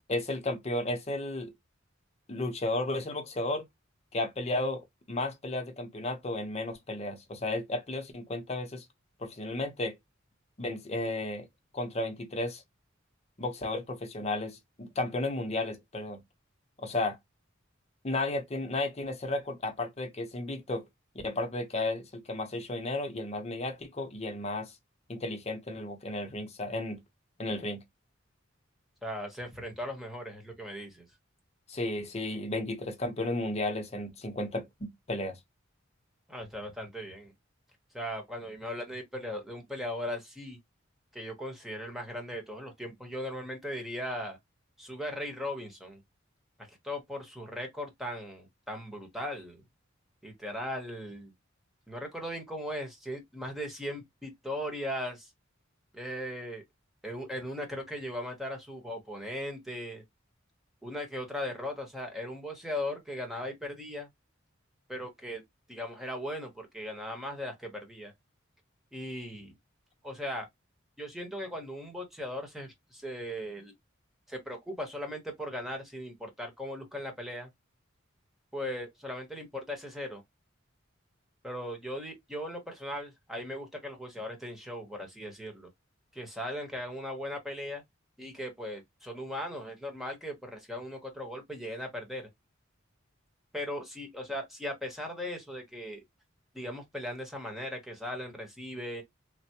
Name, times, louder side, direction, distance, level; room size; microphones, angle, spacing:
voice 1, 0.1-1.5 2.3-3.6 4.1-4.8 5.1-8.8 9.2-9.9 10.6-11.5 11.7-12.6 13.4-16.2 16.8-17.2 18.0-20.8 21.2-24.7 25.1-27.0 27.4-27.8 31.7-35.4, left 2 dB, 30° left, 0.7 m, -33 dB
voice 2, 29.0-31.1 36.3-37.3 37.9-40.6 41.1-44.4 44.8-46.0 46.7-49.6 50.2-51.3 51.9-55.3 55.9-56.6 57.0-60.0 60.8-64.1 64.9-65.4 65.7-68.1 68.9-69.5 70.0-70.5 71.0-73.7 74.3-77.5 78.5-80.2 81.4-85.7 86.1-87.8 88.2-92.3 93.5-96.0 96.5-99.0, equal, ahead, 0.9 m, -38 dB
3.3 x 2.0 x 2.8 m
head